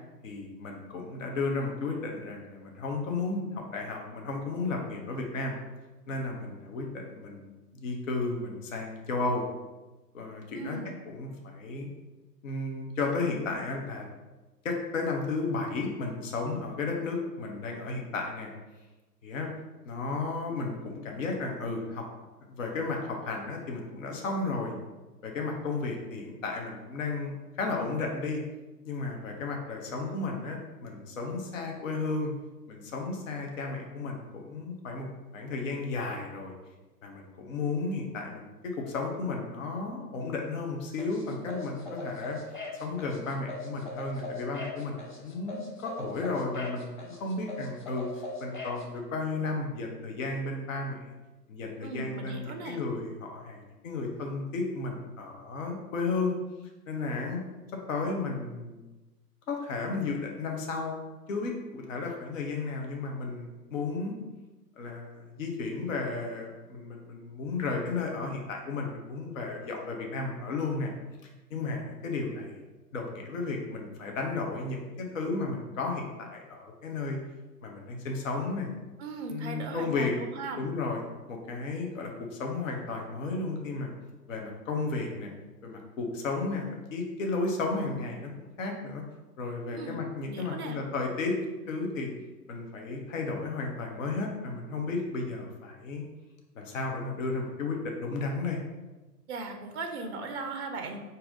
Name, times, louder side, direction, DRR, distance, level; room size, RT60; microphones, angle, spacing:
voice 1, 0.2-5.5 6.1-9.4 10.1-10.8 11.1-11.9 12.4-14.1 14.6-18.5 19.2-19.5 19.8-22.0 22.5-24.7 25.2-28.4 28.9-32.3 32.7-35.1 35.3-36.5 37.0-42.4 42.8-51.1 51.5-56.3 56.9-57.4 57.9-58.9 59.5-61.0 61.3-64.2 64.8-70.9 71.5-72.6 72.9-77.2 77.6-78.7 79.3-80.1 80.6-81.0 81.3-83.9 84.3-85.3 85.6-89.0 89.4-91.4 91.7-92.1 92.5-96.0 96.6-98.6, left 3 dB, 50° left, 1 dB, 0.8 m, -33 dB
voice 2, 10.5-10.9 51.8-52.8 79.0-80.6 89.7-90.0 90.3-90.8 99.3-101.0, right 3 dB, 45° right, 4 dB, 0.4 m, -38 dB
sound 1, 41.0-48.8, left 2 dB, 35° left, 0.4 m, -40 dB
4.0 x 2.7 x 3.9 m, 1.2 s
figure-of-eight pair, 115°, 50 cm